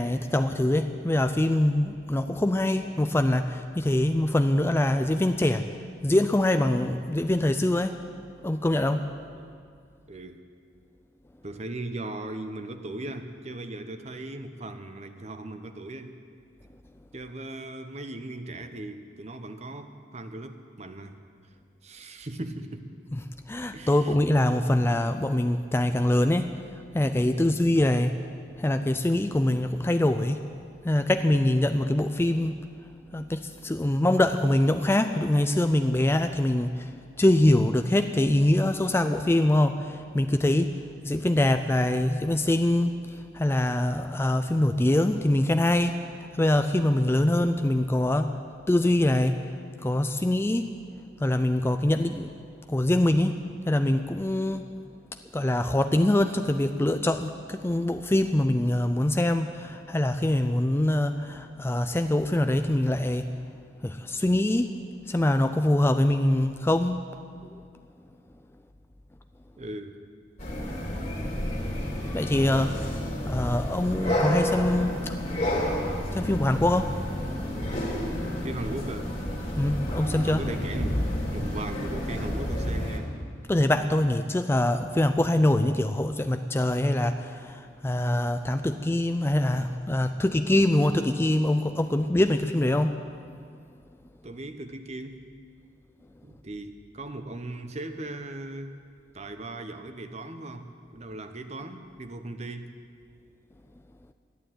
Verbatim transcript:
tất cả mọi thứ ấy. Bây giờ phim nó cũng không hay, một phần là như thế, một phần nữa là diễn viên trẻ diễn không hay bằng diễn viên thời xưa ấy. Ông công nhận không? Ừ. Tôi thấy do mình có tuổi á, chứ bây giờ tôi thấy một phần là do mình có tuổi á. Chứ mấy diễn viên trẻ thì tụi nó vẫn có fan club mạnh mà. Tôi cũng nghĩ là một phần là bọn mình càng ngày càng lớn ấy, hay là cái tư duy này, hay là cái suy nghĩ của mình nó cũng thay đổi ấy. Hay là cách mình nhìn nhận một cái bộ phim, cách sự mong đợi của mình nó cũng khác. Ngày xưa mình bé thì mình chưa hiểu được hết cái ý nghĩa sâu xa của bộ phim, đúng không? Mình cứ thấy diễn viên đẹp này, diễn viên xinh, hay là uh, phim nổi tiếng thì mình khen hay. Bây giờ khi mà mình lớn hơn thì mình có tư duy này, có suy nghĩ, rồi là mình có cái nhận định của riêng mình ấy. Thế là mình cũng gọi là khó tính hơn trong cái việc lựa chọn các bộ phim mà mình uh, muốn xem. Hay là khi mình muốn uh, uh, xem cái bộ phim nào đấy thì mình lại phải suy nghĩ xem mà nó có phù hợp với mình không. Ừ. Vậy thì uh, uh, ông có hay xem xem phim của Hàn Quốc không? Phim Hàn Quốc à? Ừ, ông xem chưa? Tôi thấy bạn tôi ngày trước là phim Hàn Quốc hay nổi như kiểu Hậu duệ mặt trời, hay là uh, Thám tử Kim, hay là uh, Thư ký Kim, đúng không? Thư ký Kim, ông ông có biết về cái phim đấy không? Tôi biết Thư ký Kim. Thì có một ông sếp uh, tài ba giỏi về toán, phải không? Đầu là kế toán đi vô công ty.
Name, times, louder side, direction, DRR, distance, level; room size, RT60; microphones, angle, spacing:
voice 1, 0.0-5.7 6.0-8.0 8.4-9.1 23.5-26.5 26.9-28.1 28.6-30.4 30.8-32.7 33.1-36.9 37.2-40.7 41.0-48.3 48.7-49.4 49.8-50.7 51.2-52.4 52.7-53.4 53.7-54.7 55.3-63.3 63.8-64.7 65.1-67.0 67.4-67.6 72.1-72.7 73.2-75.1 76.1-76.9 79.6-80.4 83.5-93.0, left 1 dB, 15° left, 8 dB, 0.4 m, -24 dB
voice 2, 10.1-10.4 11.4-16.2 17.1-21.2 21.8-22.9 23.7-24.1 27.3-27.6 69.6-70.0 72.0-72.1 78.4-79.1 80.2-81.0 81.3-83.1 85.6-85.8 94.2-95.2 96.2-98.7 99.1-102.7, right 2 dB, 35° right, 8 dB, 0.9 m, -38 dB
sound 1, 70.4-83.0, left 1 dB, 35° left, 2.5 m, -30 dB
13.5 x 11.5 x 9.1 m, 2.2 s
head